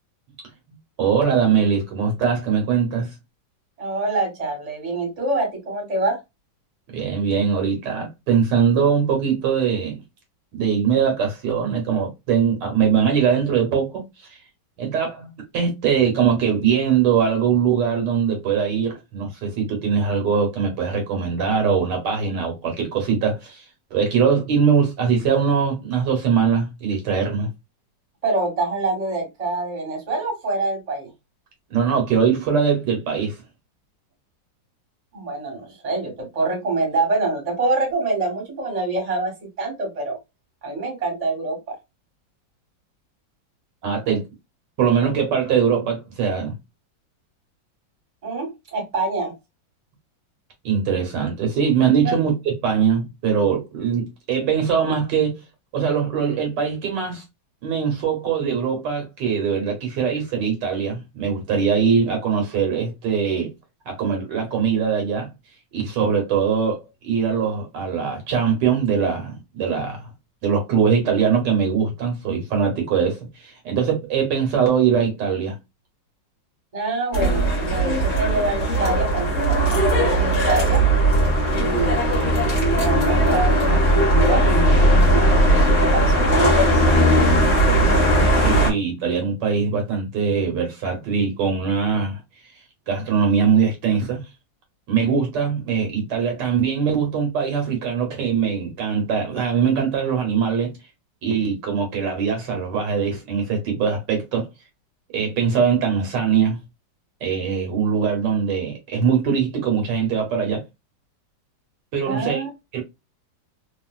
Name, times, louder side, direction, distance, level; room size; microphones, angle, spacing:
voice 1, 1.0-3.1 6.9-10.0 10.5-14.3 14.8-23.6 23.9-27.5 31.7-33.4 43.8-44.3 44.8-46.5 50.6-55.4 55.7-57.2 57.6-63.5 63.9-65.3 65.7-70.0 70.4-75.6 88.4-92.2 92.9-94.2 94.9-100.7 101.2-104.5 105.1-106.6 107.2-110.6 111.9-112.4 112.7-112.8, right 6 dB, 70° right, 1.4 m, -21 dB
voice 2, 3.8-6.2 28.2-31.1 35.1-40.2 40.6-41.8 48.2-49.3 52.0-52.2 76.7-80.8 81.5-82.3 82.7-87.0 112.0-112.5, right 2 dB, 25° right, 1.1 m, -25 dB
sound 1, 77.1-88.7, right 1 dB, 40° left, 1.1 m, -18 dB
3.0 x 2.6 x 2.3 m
omnidirectional pair, 2.1 m